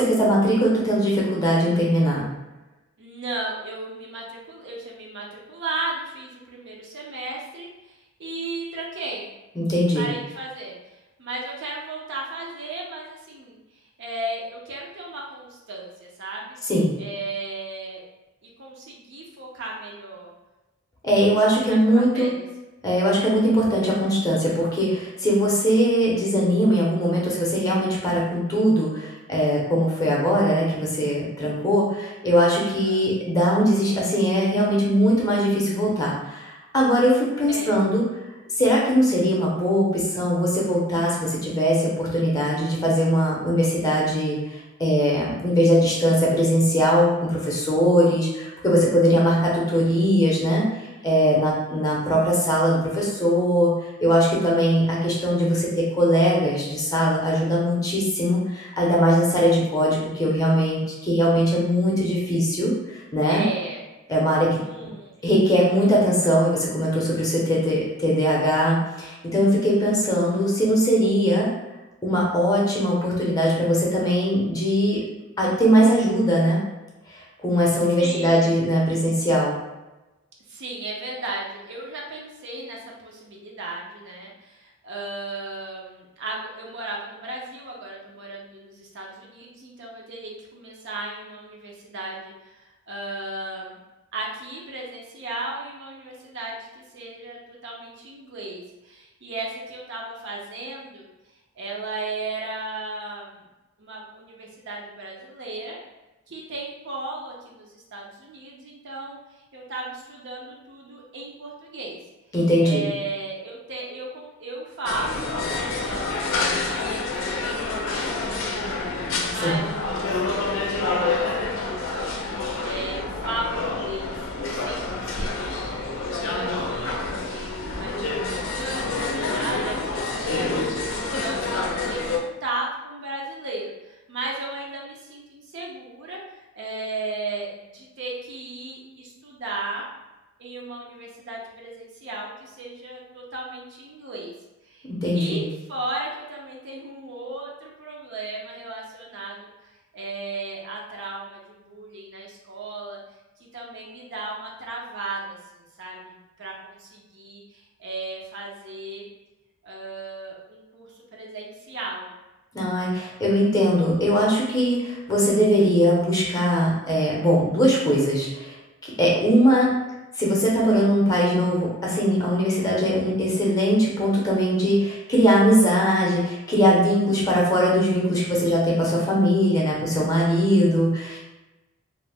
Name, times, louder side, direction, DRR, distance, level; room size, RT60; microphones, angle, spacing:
voice 1, 0.0-2.3 9.6-10.1 16.7-16.9 21.0-22.3 22.8-38.0 38.6-53.7 54.0-63.4 64.1-64.6 65.2-71.5 72.0-75.0 75.4-76.6 77.1-79.5 112.3-112.8 119.4-119.6 144.9-145.4 162.5-168.5 168.8-169.7 170.2-181.2, equal, 20° left, -4 dB, 0.6 m, -20 dB
voice 2, 3.0-9.3 9.9-10.8 11.2-13.6 14.0-16.6 17.0-18.0 18.4-20.3 21.6-22.4 32.6-33.1 37.5-37.8 50.7-51.2 63.3-63.8 64.6-65.1 69.4-69.6 78.0-78.5 80.5-93.8 94.1-101.1 101.6-103.4 103.8-105.8 106.3-109.2 109.5-112.0 112.6-121.5 121.7-124.1 124.6-125.7 126.1-139.8 140.4-144.3 144.6-144.9 145.1-153.0 153.4-159.0 159.6-162.1, right 2 dB, 60° right, -2 dB, 0.6 m, -35 dB
sound 1, 114.8-132.2, left 3 dB, 70° left, 0.4 m, -27 dB
2.5 x 2.0 x 3.4 m, 1.0 s
head